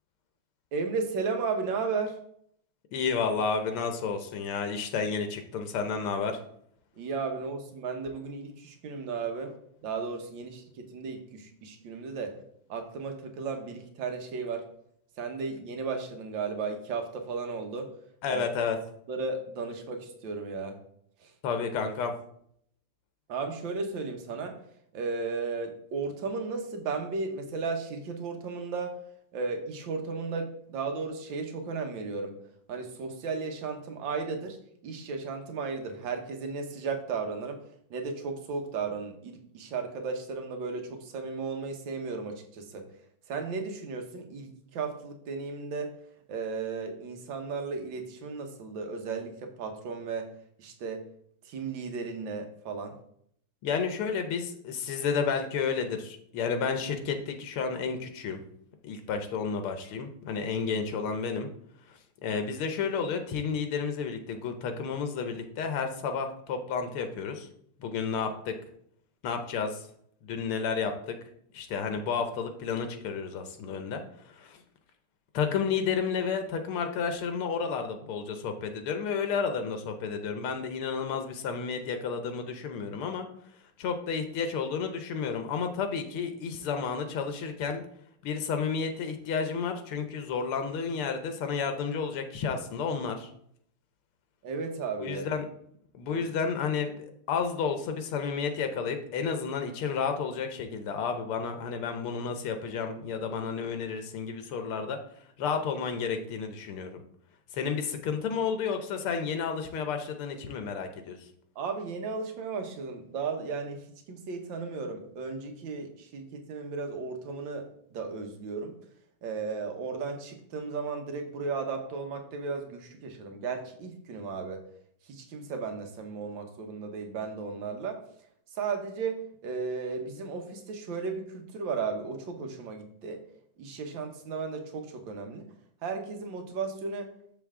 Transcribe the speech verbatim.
Emre selam abi, ne haber? İyi vallahi abi nasıl olsun ya. İşten yeni çıktım. Senden ne haber? İyi abi, ne olsun, ben de bugün ilk iş günümde abi. Daha doğrusu yeni şirketimde ilk iş, iş günümde de aklıma takılan bir iki tane şey var. Sen de yeni başladın galiba, iki hafta falan oldu. Ee, Evet evet. Bunları danışmak istiyorum ya. Tabii kankam. Abi şöyle söyleyeyim sana. Ee, ortamın nasıl? Ben bir mesela şirket ortamında, e, iş ortamında daha doğrusu şeye çok önem veriyorum. Hani sosyal yaşantım ayrıdır, iş yaşantım ayrıdır. Herkese ne sıcak davranırım ne de çok soğuk davranırım. İ- İş arkadaşlarımla böyle çok samimi olmayı sevmiyorum açıkçası. Sen ne düşünüyorsun? İlk iki haftalık deneyimde e, insanlarla iletişimin nasıldı? Özellikle patron ve işte team liderinle falan. Yani şöyle biz sizde de belki öyledir. Yani ben şirketteki şu an en küçüğüm. İlk başta onunla başlayayım. Hani en genç olan benim. Ee, bizde şöyle oluyor. Team liderimizle birlikte, gu- takımımızla birlikte her sabah toplantı yapıyoruz. Bugün ne yaptık? Ne yapacağız? Dün neler yaptık? İşte hani bu haftalık planı çıkarıyoruz aslında önde. Takım liderimle ve takım arkadaşlarımla oralarda bolca sohbet ediyorum ve öğle aralarında sohbet ediyorum. Ben de inanılmaz bir samimiyet yakaladığımı düşünmüyorum ama çok da ihtiyaç olduğunu düşünmüyorum. Ama tabii ki iş zamanı çalışırken bir samimiyete ihtiyacım var. Çünkü zorlandığın yerde sana yardımcı olacak kişi aslında onlar. Evet Bu abi. yüzden bu yüzden hani az da olsa bir samimiyet yakalayıp en azından için rahat olacak şekilde abi bana hani ben bunu nasıl yapacağım ya da bana ne önerirsin gibi sorularda rahat olman gerektiğini düşünüyorum. Senin bir sıkıntı mı oldu yoksa sen yeni alışmaya başladığın için mi merak ediyorsun? Abi yeni alışmaya başladım. Daha yani hiç kimseyi tanımıyorum. Önceki şirketimin biraz ortamını da özlüyorum. Ee, oradan çıktığım zaman direkt buraya adapte olmakta biraz güçlük yaşadım. Gerçi ilk günüm abi. Hiç kimse benimle samimi olmak zorunda değil. Ben de onlarla. Sadece e, bizim ofiste şöyle bir kültür var abi. O çok hoşuma gitti. İş yaşantısında ben de çok çok önemli. Herkesin motivasyonu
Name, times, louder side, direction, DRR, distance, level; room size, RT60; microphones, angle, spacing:
voice 1, 0.7-2.2 7.0-9.6 9.8-12.4 12.7-14.7 15.2-17.9 18.3-18.4 19.1-20.8 21.2-21.3 23.3-24.6 24.9-29.0 29.3-32.4 32.7-34.6 34.8-37.6 37.9-42.9 43.3-45.9 46.3-50.3 50.6-51.1 51.5-53.0 94.4-95.3 96.1-96.2 111.6-118.8 119.2-124.6 125.0-128.0 128.5-133.2 133.6-135.5 135.8-137.1, right 4 dB, 65° right, 5 dB, 1.7 m, -35 dB
voice 2, 2.9-6.4 18.2-18.8 21.4-22.1 53.6-58.4 58.8-61.5 61.9-67.5 67.8-68.5 69.2-69.9 70.2-71.2 71.5-74.6 75.3-83.3 83.8-87.8 88.2-93.3 95.0-95.4 95.9-105.0 105.4-107.0 107.5-111.3, left 5 dB, 80° left, 7 dB, 1.7 m, -31 dB
7.0 x 6.9 x 3.7 m, 0.67 s
omnidirectional pair, 2.4 m